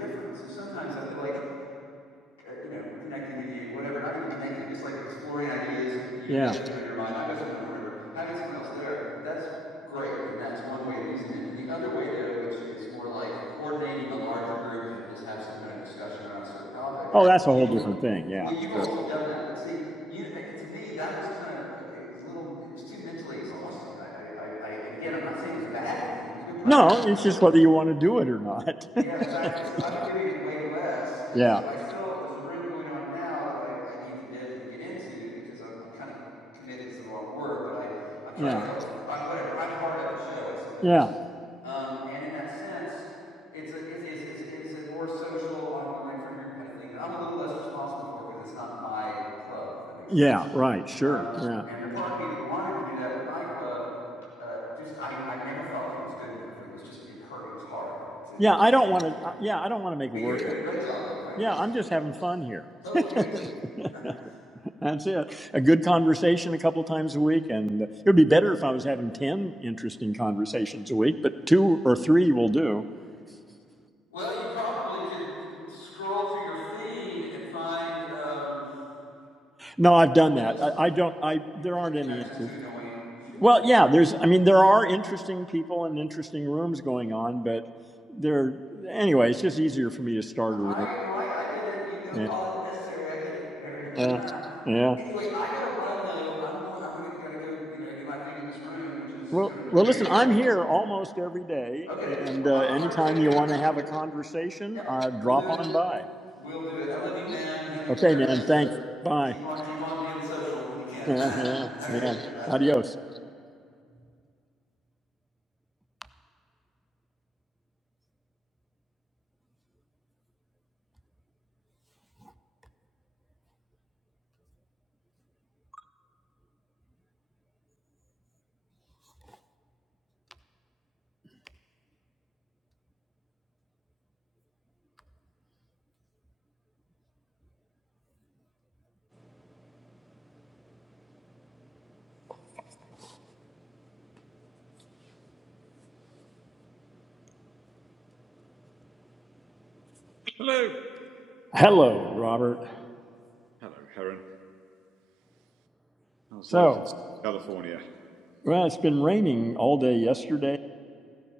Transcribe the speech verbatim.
difference. Sometimes I feel like, uh, you know, connecting with you, whatever, not even connecting, just like exploring ideas. You yeah. In your mind, I guess I don't remember. Having someone else there, that's great, and that's one way of using it. And the other way, though, which is more like coordinating a larger group and just have some kind of discussion around a certain topic. Oh, that's a whole different thing, yeah. Well, you've also done that. But see, you, to me, that was kind of, it was a little, it was too mentally exhausting. I, I, I, again, I'm not saying it's bad. No, it's just whether you want to do it or not. Yeah, exactly. I'm giving it way less. Yeah. I still, there's a room going on now that I, I need to get into because I'm kind of committed to the wrong word, but I, I'm trying yeah. to, I'm, whatever, I'm part of the show. So yeah. Um, and in that sense, it's a, it is, it's, it's a more social, online friend kind of thing. I'm a little less responsible for because it's not my club. Yeah, right, sure. Um, yeah. And the part of me that wanted to do that with my club, uh, just, I, I never felt like it was good. Yeah, I don't want to. Uh, yeah, I don't want to make work. Yeah, I'm just having fun here. That's it. A good conversation a couple times a week, and it would be better if I was having ten interesting conversations a week, but two or three will do. Well, you probably could scroll through your feed and find. Um... No, I've done that. I, I don't. I there aren't any. Well, yeah, there's. I mean, there are interesting people and interesting rooms going on, but. There, anyway, it's just easier for me to start a room. Yeah. Uh, yeah. Well, well, listen, I'm here almost every day, and uh, anytime you want to have a conversation, uh, drop on by. Okay, man. Thanks. Bye. Yeah, yeah. Adios. Hello. Hello, Robert. Hello, Heron. How's so, California? Well, it's been raining all day yesterday.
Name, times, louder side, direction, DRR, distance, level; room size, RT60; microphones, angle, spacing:
voice 1, 0.0-1.4 2.4-9.5 9.8-17.1 17.5-17.7 18.4-26.8 27.1-27.4 28.9-36.2 36.5-41.0 41.6-43.0 43.5-50.3 51.0-51.3 51.6-53.9 54.4-58.0 58.2-58.4 58.7-58.8 60.1-62.1 62.8-63.6 63.9-64.2 74.1-78.7 81.9-83.4 90.5-94.4 95.0-100.5 101.9-103.8 104.7-105.6 106.4-108.7 109.2-111.5 111.7-112.5, left 1 dB, 75° left, -6 dB, 4.1 m, -34 dB
voice 2, 17.1-18.9 26.7-29.0 29.4-29.5 31.3-31.6 38.4-38.6 40.8-41.1 50.1-51.6 58.4-60.4 61.4-62.6 62.9-64.1 64.8-72.8 79.6-82.5 83.3-87.6 88.1-90.9 92.1-92.3 94.0-94.2 94.7-95.0 99.3-101.9 102.2-106.0 107.9-108.7 109.1-109.3 111.1-112.2 112.5-112.8 151.5-152.8 156.5-156.8 158.4-160.6, right 1 dB, 5° right, 14 dB, 0.4 m, -23 dB
voice 3, 150.4-150.7 153.6-154.2 156.3-156.9 157.2-157.9, right 14 dB, 65° right, 13 dB, 0.5 m, -31 dB
16.0 x 10.0 x 7.1 m, 2.3 s
figure-of-eight pair, 50°, 0 cm